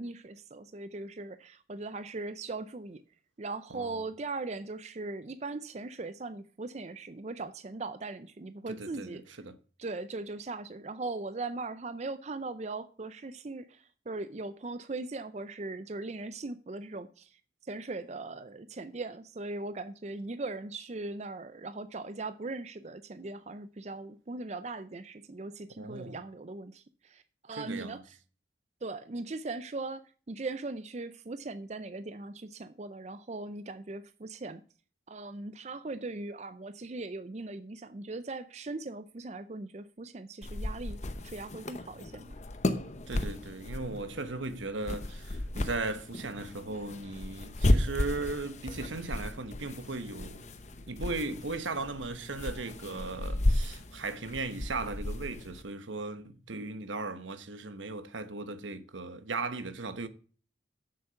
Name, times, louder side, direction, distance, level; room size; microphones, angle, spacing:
voice 1, 0.0-3.0 3.4-9.2 9.8-17.4 17.7-28.0 28.8-30.0 30.3-34.6 35.1-41.0 41.2-42.3, right 3 dB, 35° right, 0.5 m, -39 dB
voice 2, 3.7-4.0 8.7-9.6 25.8-26.2 27.5-28.0 43.1-50.4 50.9-60.1, right 3 dB, 85° right, 1.1 m, -37 dB
sound 1, 40.4-55.6, left 1 dB, 40° left, 0.8 m, -34 dB
7.9 x 7.4 x 5.7 m
head